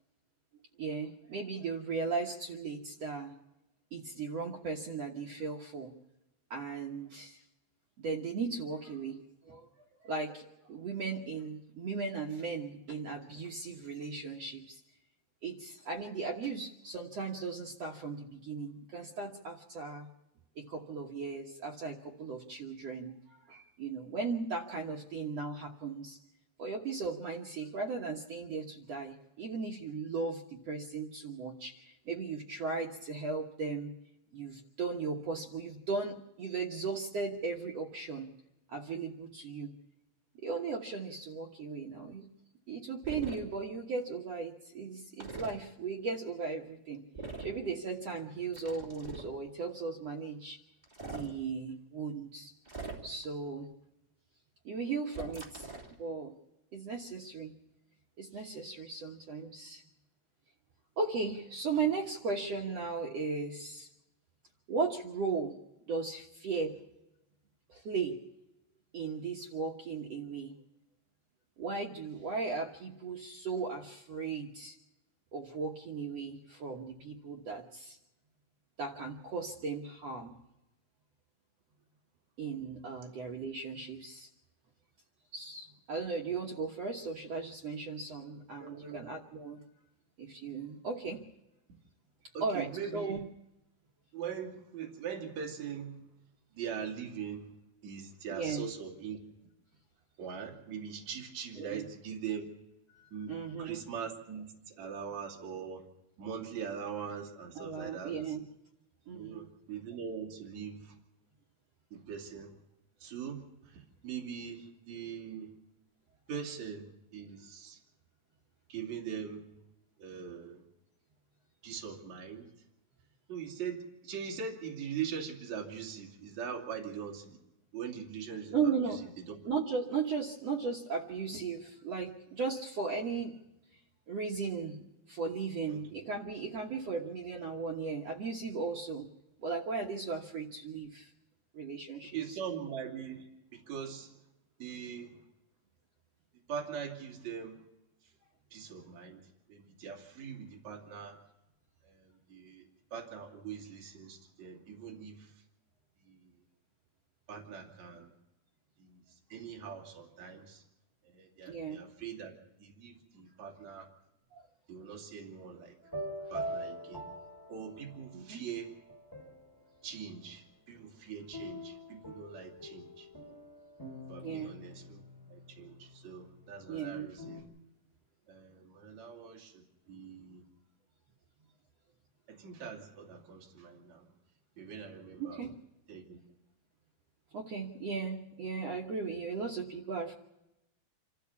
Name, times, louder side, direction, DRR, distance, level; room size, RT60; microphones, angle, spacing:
voice 1, 0.8-3.3 3.9-5.9 6.5-7.4 8.0-9.2 9.4-14.8 15.4-20.1 20.6-26.2 26.6-33.9 34.3-38.3 38.7-39.7 40.4-42.3 42.7-47.0 47.4-50.6 51.0-52.5 53.0-53.7 54.6-55.7 56.0-56.3 56.7-57.5 58.2-59.8 61.0-63.9 64.7-65.6 65.9-66.7 67.7-68.2 68.9-70.5 71.6-74.8 75.3-78.0 78.8-80.3 82.4-84.3 85.3-89.6 90.2-91.2 92.4-93.2 98.3-98.6 101.6-101.9 102.9-103.8 107.5-108.5 109.1-109.5 128.5-129.0 129.4-133.3 133.7-133.8 134.1-139.1 139.4-141.1 141.5-142.2 161.4-161.8 164.3-164.5 168.1-168.4 174.2-174.6 176.7-177.1 185.2-185.5 187.3-190.1, right 4 dB, 75° right, 0 dB, 1.5 m, -37 dB
alien sound, 43.0-43.4 45.2-45.5 47.1-47.6 48.5-49.3 50.8-51.3 52.7-53.2 55.1-55.9, right 3 dB, 15° right, 2.2 m, -42 dB
voice 2, 88.6-89.1 92.3-93.2 94.1-96.1 96.5-97.5 97.8-99.2 100.2-102.5 103.1-105.9 106.2-108.4 109.1-111.0 111.9-112.6 113.0-115.5 116.3-117.8 118.7-119.6 120.0-120.7 121.6-122.7 123.3-127.4 127.7-129.4 135.7-136.0 142.1-144.2 144.6-145.2 146.5-147.6 148.0-148.1 148.5-151.2 151.8-155.4 156.0-156.4 157.3-158.1 158.8-160.6 161.0-163.9 164.7-165.8 166.3-167.1 167.5-168.8 169.8-173.1 174.1-177.5 178.3-180.5 182.3-184.1 184.6-185.5 185.9-186.2, right 7 dB, 45° right, 0 dB, 3.5 m, -42 dB
sound 1, 165.8-168.3 168.8-169.7 171.3-177.4, right 1 dB, 5° left, 2.3 m, -44 dB
27.0 x 14.0 x 7.1 m, 0.92 s
omnidirectional pair, 4.9 m